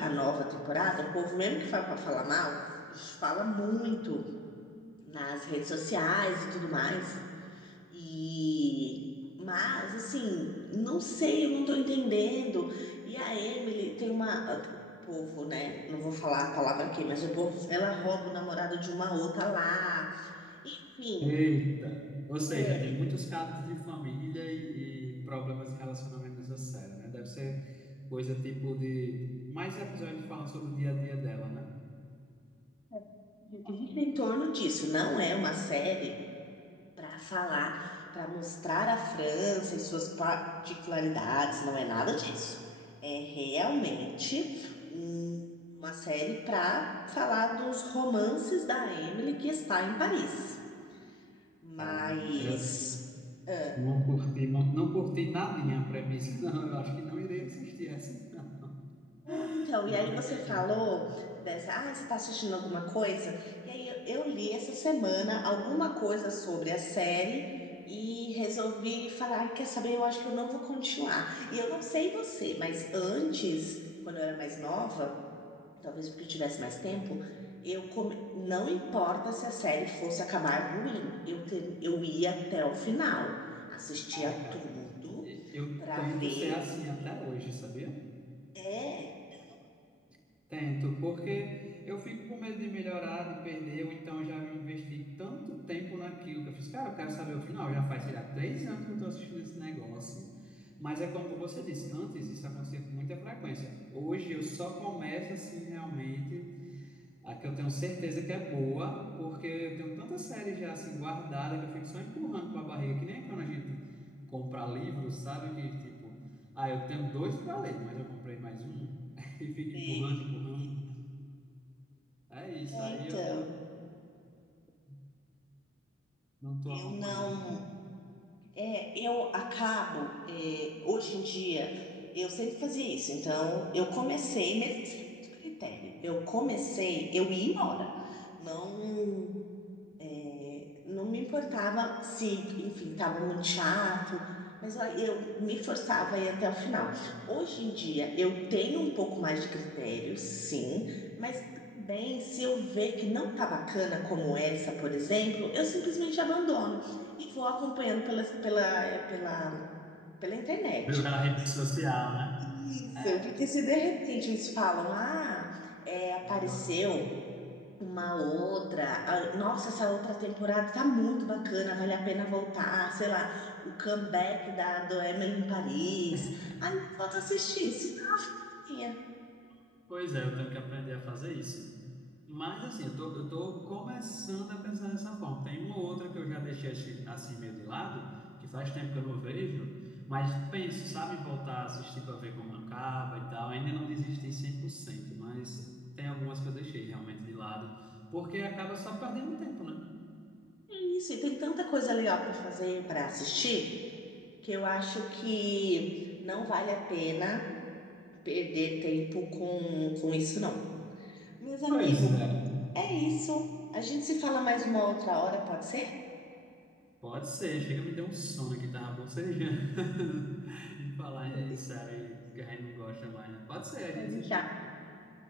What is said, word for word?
a nova temporada, o povo mesmo que fala pra falar mal, fala muito nas redes sociais e tudo mais. E... Mas, assim, não sei, eu não tô entendendo. E a Emily tem uma... O povo, né? Não vou falar a palavra aqui, mas o povo, ela rouba o namorado de uma outra lá. Enfim. Eita. Ou seja, é. tem muitos casos de família e, e problemas de relacionamentos a sério, né? Deve ser coisa tipo de... Mais episódios falando sobre o dia a dia dela, né? Gira em torno disso. Não é uma série para falar, para mostrar a França e suas particularidades. Não é nada disso. É realmente uma série para falar dos romances da Emily que está em Paris. Mas... É. Não curti, não, não curti nadinha a premissa, não. Eu acho que não irei assistir essa. Então, e aí você falou dessa... Ah, você está assistindo alguma coisa? E aí eu, eu li essa semana alguma coisa sobre a série e resolvi falar, quer saber, eu acho que eu não vou continuar. E eu não sei você, mas antes, quando eu era mais nova... Talvez porque eu tivesse mais tempo, eu come... não importa se a série fosse acabar ruim, eu, ter... eu ia até o final, assistia ah, tudo eu pra ver. Ser assim até hoje, sabia? É. Tento, porque eu fico com medo de melhorar, de perder, ou então já me investi tanto tempo naquilo que eu fiz, cara, eu quero saber o final, já faz, sei lá, três anos que eu tô assistindo esse negócio. Mas é como você disse, antes isso acontecia com muita frequência. Hoje eu só começo assim realmente a que eu tenho certeza que é boa, porque eu tenho tanta série já assim guardada que eu fico só empurrando com a barriga, que nem quando a gente compra livros, sabe? Que tipo, ah, eu tenho dois para ler, mas eu comprei mais um e fico empurrando, empurrando. É isso, é, aí então, eu não tô eu não... É, eu acabo, é, hoje em dia, eu sempre fazia isso, então eu comecei, mesmo sem muito critério, eu comecei, eu ia embora, não, é, não me importava se, enfim, estava muito chato, mas eu me forçava a ir até o final. Hoje em dia eu tenho um pouco mais de critério, sim, mas bem, se eu ver que não tá bacana como essa, por exemplo, eu simplesmente abandono e vou acompanhando pela, pela, pela, pela internet. Pela rede social, né? Isso, é. Porque se de repente eles falam, ah, é, apareceu uma outra, nossa, essa outra temporada tá muito bacana, vale a pena voltar, sei lá, o comeback da, do Emily em Paris, aí eu volto a assistir, se não, Pois é, eu tenho que aprender a fazer isso. Mas assim, eu tô, eu tô começando a pensar dessa forma. Tem uma ou outra que eu já deixei assim meio de lado, que faz tempo que eu não vejo, mas penso, sabe, voltar a assistir para ver como acaba e tal. Ainda não desisti cem por cento, mas tem algumas que eu deixei realmente de lado, porque acaba só perdendo tempo, né? Isso, e tem tanta coisa legal para fazer, para assistir, que eu acho que não vale a pena perder tempo com, com isso, não. Meus amigos, é. é isso. A gente se fala mais uma outra hora, pode ser? Pode ser. Chega, me deu um sono aqui, tava bocejando. E falar em série que a gente não gosta mais, né? Pode ser, a gente. Já.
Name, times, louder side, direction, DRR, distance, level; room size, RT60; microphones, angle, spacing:
voice 1, 0.0-2.6 2.9-4.3 5.0-7.1 7.6-9.1 9.4-14.7 15.1-20.3 20.6-21.3 22.5-22.8 32.9-33.0 33.4-36.2 37.0-42.6 43.0-45.4 45.8-50.6 51.6-52.6 53.5-53.8 59.3-67.4 67.9-73.8 74.1-75.1 75.8-77.3 77.6-83.4 83.7-85.3 85.8-86.6 88.5-89.1 119.7-120.1 122.7-123.5 126.7-127.7 128.6-131.9 132.1-135.0 135.4-139.3 140.0-144.4 144.6-151.4 151.8-159.6 160.2-160.9 162.5-165.5 165.9-167.1 167.8-178.3 178.7-179.0 200.7-203.7 204.4-205.9 206.2-207.5 208.3-210.6 211.1-212.2 212.8-215.9 221.3-221.4 224.0-224.4, left 2 dB, 25° left, 1 dB, 2.0 m, -33 dB
voice 2, 21.2-22.0 22.3-31.7 33.6-33.8 51.8-52.9 53.7-58.9 59.3-60.7 84.1-84.7 85.2-88.0 89.3-89.5 90.5-106.9 107.2-113.9 114.3-116.2 116.5-120.9 122.3-123.5 124.9-125.0 126.4-127.5 160.9-163.2 163.7-163.8 166.2-167.1 176.1-176.8 177.0-177.4 179.9-181.7 182.3-188.1 188.4-189.7 190.1-199.9 211.7-212.4 217.0-224.4, equal, 5° right, 1 dB, 2.5 m, -37 dB
26.0 x 22.5 x 7.5 m, 2.5 s
head